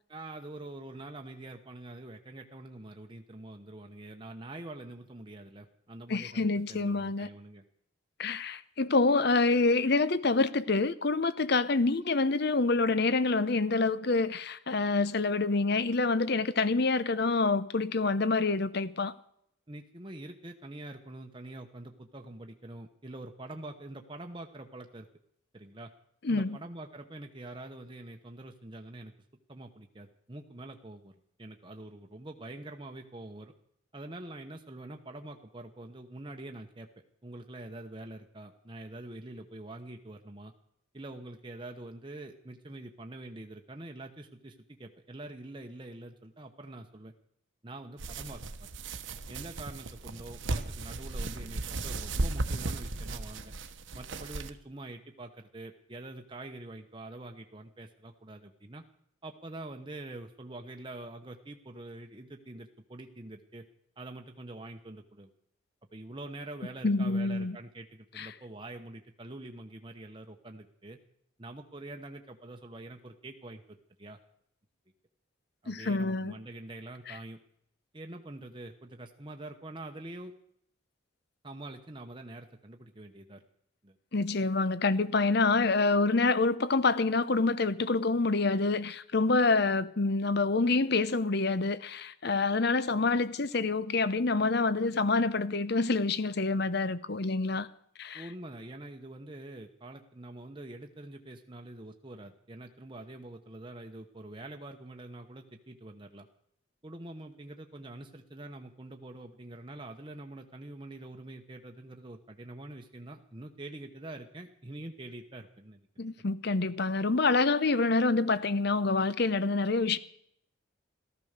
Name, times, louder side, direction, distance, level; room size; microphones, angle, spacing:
voice 1, 0.1-7.6 19.7-25.1 25.5-25.9 26.3-29.1 29.5-33.5 33.9-36.9 37.2-40.5 40.9-47.1 47.6-48.7 49.3-53.5 53.9-58.8 59.2-63.6 64.0-65.3 65.9-71.0 71.4-74.2 75.6-77.4 77.9-80.3 81.4-83.4 83.8-84.0 98.1-106.3 106.8-115.8, right 2 dB, 25° right, 1.0 m, -45 dB
voice 2, 6.1-7.3 8.2-19.1 26.2-26.6 66.8-67.6 68.2-68.3 75.7-76.3 84.1-97.7 98.0-98.2 116.0-120.0, left 3 dB, 50° left, 0.8 m, -27 dB
sound 1, 48.0-54.5, right 2 dB, 65° right, 1.1 m, -35 dB
14.5 x 14.0 x 6.6 m
head